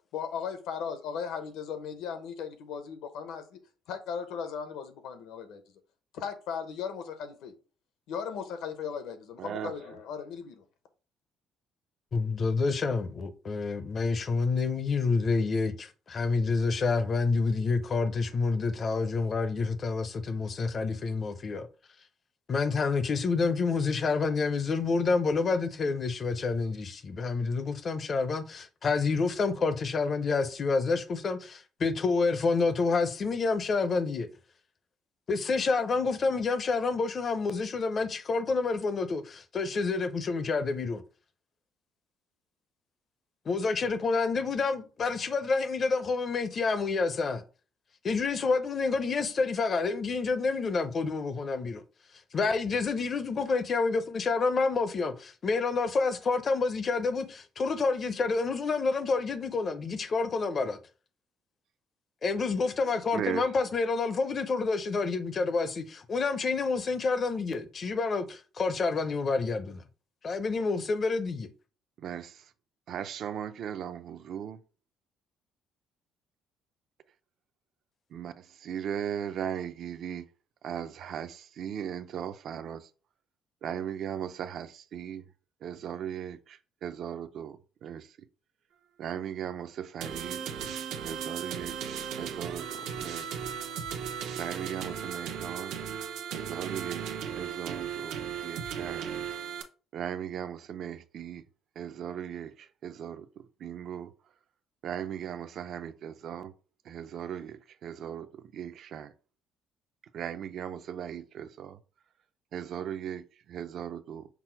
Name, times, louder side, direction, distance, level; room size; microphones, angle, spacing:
voice 1, 0.1-3.6 3.9-5.6 6.1-7.5 8.1-10.6, left 7 dB, 75° left, 0.8 m, -37 dB
voice 2, 9.4-9.7 63.1-63.5 72.0-72.5 72.9-74.6 78.1-80.3 80.6-82.9 83.6-85.2 85.6-88.2 89.0-90.4 91.0-93.3 94.4-95.8 96.3-99.1 99.9-101.4 101.8-104.1 104.8-106.5 106.8-109.1 110.1-111.8 112.5-114.3, right 9 dB, 50° right, 0.4 m, -38 dB
voice 3, 12.1-21.7 22.5-34.3 35.3-41.0 43.5-47.4 48.0-51.8 52.3-60.8 62.2-69.8 70.2-71.5, left 4 dB, 30° left, 0.5 m, -28 dB
sound 1, 90.0-99.6, right 8 dB, 85° right, 0.7 m, -36 dB
5.9 x 2.1 x 4.4 m
cardioid pair, 170°, 0 cm